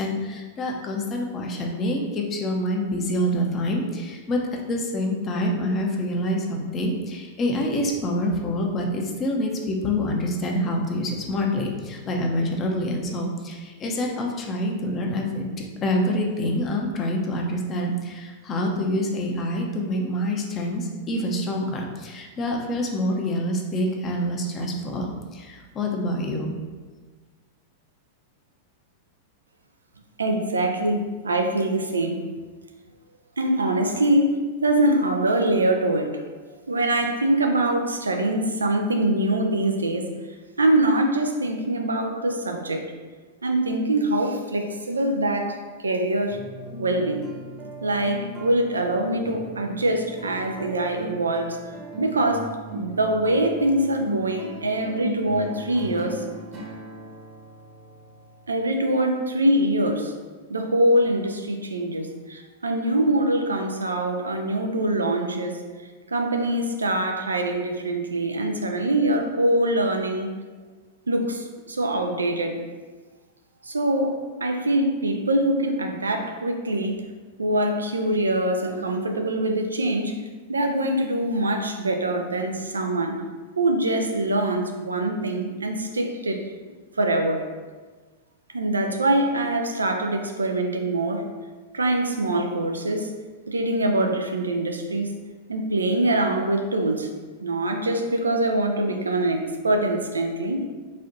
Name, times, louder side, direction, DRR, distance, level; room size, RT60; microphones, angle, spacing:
voice 1, 0.0-4.4 4.7-15.5 15.8-26.5, left 1 dB, 30° left, 1 dB, 0.7 m, -26 dB
voice 2, 30.2-32.2 33.4-36.2 36.7-40.1 40.6-42.8 43.4-45.6 45.8-46.4 46.8-47.2 47.8-51.6 52.0-56.3 58.5-60.1 60.5-65.6 66.1-70.3 71.1-72.6 73.6-77.0 77.4-80.2 80.5-83.2 83.6-86.5 87.0-87.5 88.5-91.3 91.7-93.1 93.5-95.1 95.5-97.1 97.4-100.6, right 1 dB, 90° right, 4 dB, 0.4 m, -24 dB
sound 1, 46.3-59.0, right 1 dB, 40° right, 1.0 m, -39 dB
4.1 x 2.5 x 3.9 m, 1.4 s
hypercardioid pair, 100°, 0 cm